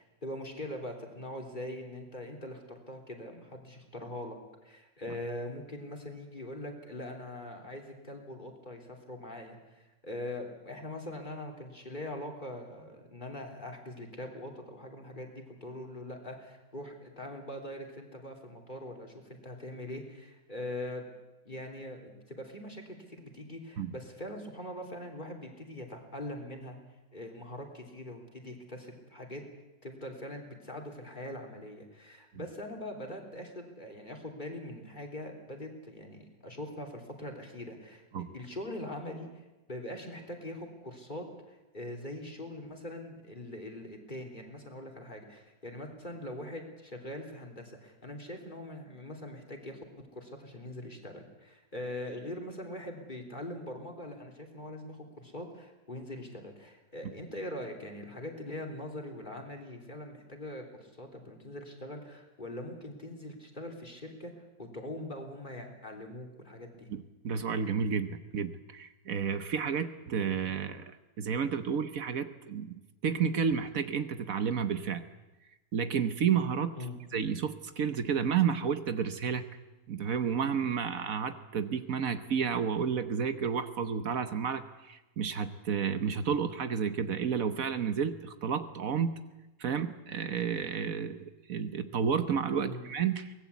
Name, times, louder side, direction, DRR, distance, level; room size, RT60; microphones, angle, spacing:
voice 1, 0.0-21.1 21.5-26.8 27.1-29.4 29.8-39.3 39.7-49.8 50.1-66.9 76.8-77.0 92.6-92.8, left 1 dB, 30° left, 2 dB, 3.5 m, -42 dB
voice 2, 66.9-70.8 71.2-72.8 73.0-75.0 75.7-76.7 77.1-79.5 79.9-89.2 89.6-93.3, right 7 dB, 65° right, 10 dB, 1.4 m, -31 dB
23.5 x 19.0 x 8.3 m, 1.0 s
omnidirectional pair, 1.6 m